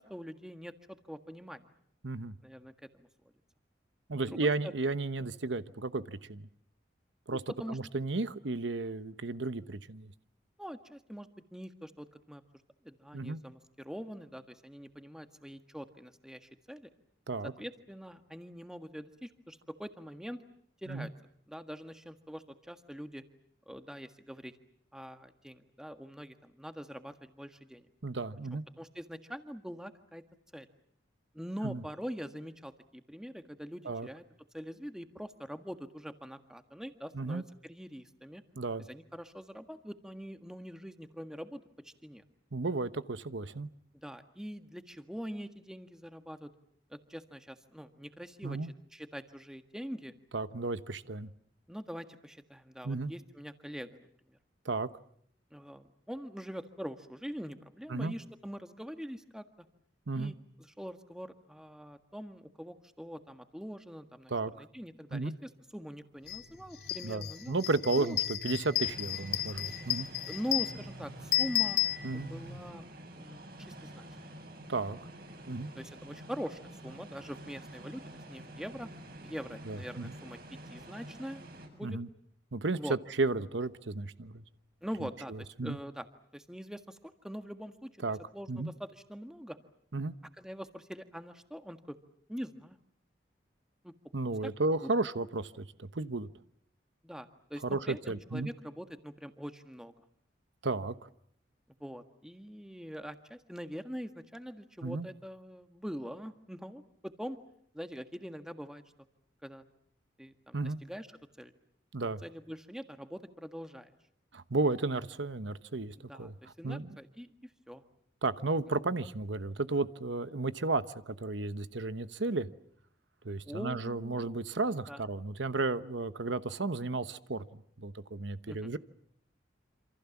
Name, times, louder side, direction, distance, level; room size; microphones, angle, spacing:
voice 1, 0.0-1.7 2.4-3.1 4.3-4.5 7.6-7.8 10.6-12.4 12.8-16.9 17.6-20.4 20.8-21.1 21.5-23.2 23.7-24.5 24.9-27.9 28.8-30.2 30.5-30.7 31.3-34.2 34.5-38.4 38.9-42.2 44.0-46.5 46.9-50.1 51.7-54.4 55.5-59.4 60.1-64.3 64.6-67.5 68.0-68.2 70.3-71.8 72.1-72.9 73.1-74.1 75.8-78.0 78.3-78.9 79.2-80.4 80.7-81.4 81.7-82.0 82.8-83.0 84.8-86.1 86.3-87.9 88.3-89.6 90.4-92.0 92.3-92.8 93.8-93.9 94.8-94.9 97.0-99.9 101.8-107.4 107.7-108.8 109.4-109.6 110.2-111.1 111.4-111.5 112.2-113.9 116.0-116.3 116.6-117.8 123.5-124.2 124.9-125.0 128.5-128.7, equal, 5° right, 1.6 m, -43 dB
voice 2, 2.0-2.3 4.1-6.5 7.3-7.4 7.7-10.1 13.1-13.4 17.3-17.5 20.9-21.1 28.0-28.6 31.6-31.8 33.8-34.1 37.1-37.4 38.6-38.9 42.5-43.7 48.4-48.7 50.3-51.3 52.8-53.1 54.6-54.9 57.9-58.1 60.1-60.3 64.3-64.7 65.1-65.4 67.0-68.2 68.4-70.1 72.0-72.3 74.7-75.0 75.5-75.7 79.7-80.1 81.8-82.1 82.5-84.4 85.0-85.8 88.0-88.2 88.5-88.7 89.9-90.1 94.1-96.3 97.6-98.5 100.6-100.9 104.8-105.1 110.5-110.8 111.9-112.2 114.3-116.3 116.6-116.9 118.2-122.5 123.2-128.8, right 3 dB, 80° right, 1.0 m, -33 dB
sound 1, 66.3-66.4 66.7-72.6, left 13 dB, 55° left, 2.7 m, -33 dB
sound 2, 68.7-81.7, right 1 dB, 50° right, 7.4 m, -48 dB
28.0 x 27.5 x 7.2 m
head